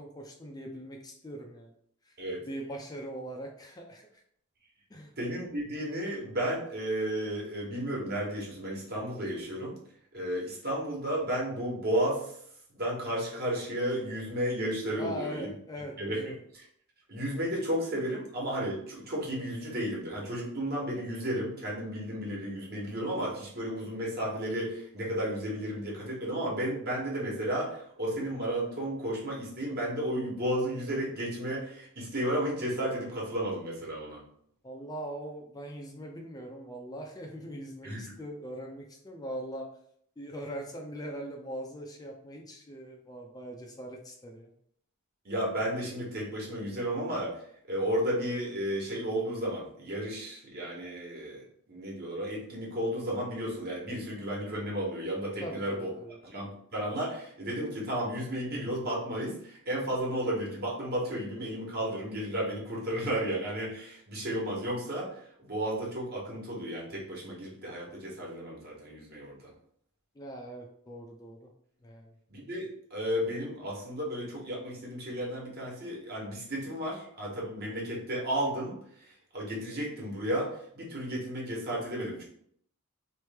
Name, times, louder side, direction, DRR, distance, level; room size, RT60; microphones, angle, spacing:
voice 1, 0.0-1.7 2.0-4.1 4.9-5.1 14.9-16.3 34.6-39.7 40.2-44.5 55.4-56.2 70.2-71.5 71.8-72.1, right 1 dB, 20° left, 1 dB, 0.5 m, -41 dB
voice 2, 5.2-9.8 10.1-12.3 12.7-15.5 16.0-16.3 17.1-34.2 37.8-38.1 45.2-47.4 47.7-55.9 56.2-69.4 72.3-78.8 79.3-80.5 80.7-82.2, right 1 dB, 50° right, -4 dB, 1.3 m, -33 dB
3.2 x 3.1 x 3.4 m, 0.67 s
head